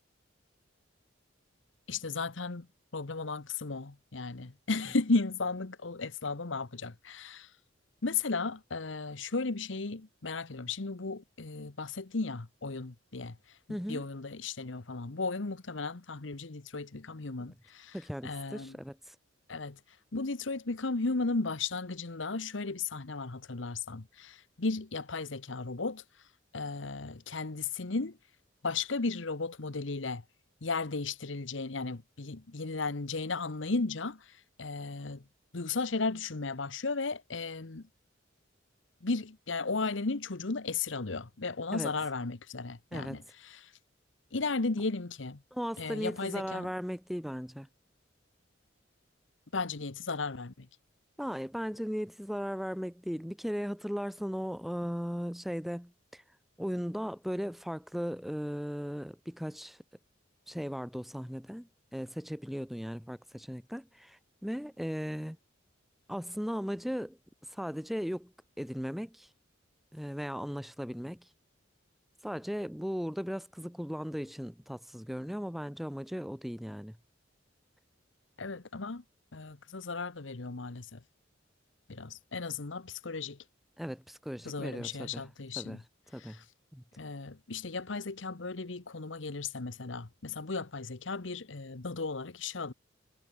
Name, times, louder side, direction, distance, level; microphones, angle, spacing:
voice 1, 1.9-2.7 2.9-7.5 8.0-13.4 13.7-18.0 18.2-18.8 19.5-19.8 20.1-26.0 26.5-28.2 28.6-30.2 30.6-35.2 35.5-37.9 39.0-43.7 44.3-45.4 45.8-46.7 49.5-50.7 78.4-79.0 79.3-81.0 81.9-83.4 84.4-85.8 86.2-86.4 87.0-92.7, left 3 dB, 75° left, 1.1 m, -35 dB
voice 2, 13.7-14.0 17.9-19.2 41.7-41.9 42.9-43.2 45.5-47.7 51.2-56.2 56.6-59.8 60.5-65.4 66.1-67.2 67.5-69.3 69.9-71.3 72.2-77.0 83.8-85.2 85.6-85.8 86.1-86.4 86.7-86.8, equal, ahead, 1.1 m, -37 dB
head